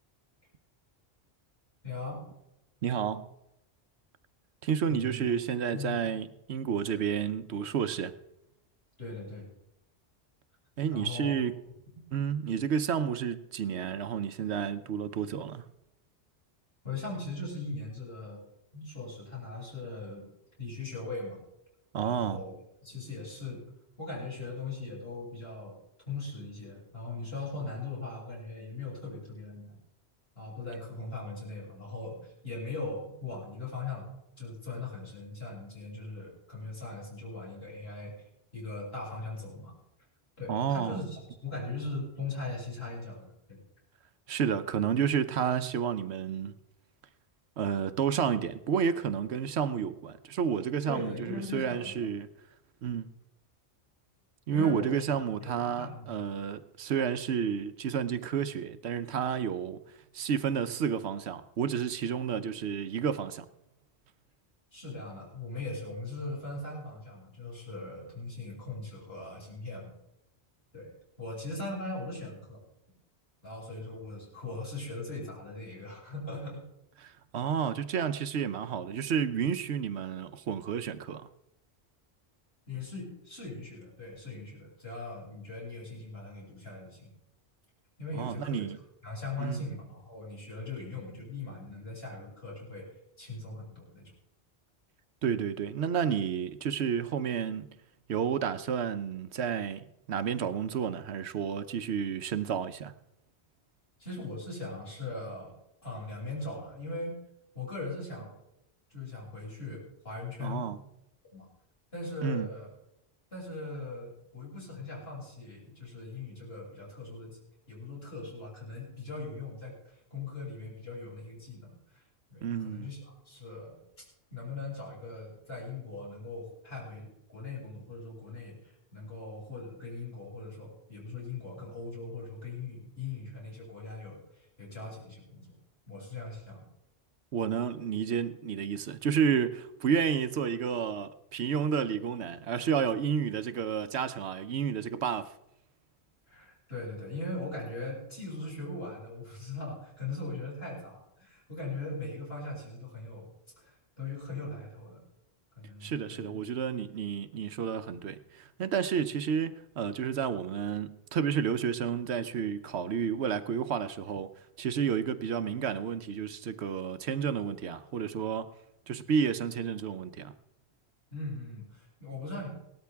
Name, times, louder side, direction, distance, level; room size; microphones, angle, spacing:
voice 1, 1.8-2.2 4.9-5.2 5.7-6.0 9.0-9.5 10.9-11.3 11.9-12.0 16.8-18.4 18.7-20.2 20.6-21.4 22.0-22.5 22.8-23.6 24.0-25.7 26.1-29.8 30.3-34.1 34.4-38.1 38.5-39.7 40.4-43.6 50.9-52.1 54.5-55.0 55.4-56.1 64.7-69.9 70.7-70.9 71.2-72.6 73.4-76.6 82.7-87.1 88.0-88.7 89.0-92.9 93.2-94.1 104.0-105.5 105.8-107.1 107.5-108.3 108.9-110.7 111.3-111.5 111.9-112.7 113.3-117.4 117.7-122.0 122.3-123.0 123.2-124.0 124.3-135.5 135.9-136.6 146.3-153.3 153.6-155.0 155.6-156.4 171.1-172.5, left 3 dB, 60° left, 6.8 m, -40 dB
voice 2, 2.8-3.3 4.6-8.1 10.8-11.6 12.1-15.7 21.9-22.4 40.5-41.0 44.3-46.6 47.6-52.3 52.8-53.1 54.5-59.8 60.1-63.5 77.0-81.3 88.1-88.8 89.4-89.6 95.2-97.7 98.1-102.9 110.4-110.8 112.2-112.5 122.4-122.9 137.3-145.3 155.8-164.3 164.6-168.5 168.9-170.3, right 7 dB, 75° right, 1.0 m, -31 dB
18.0 x 13.0 x 3.5 m
omnidirectional pair, 1.1 m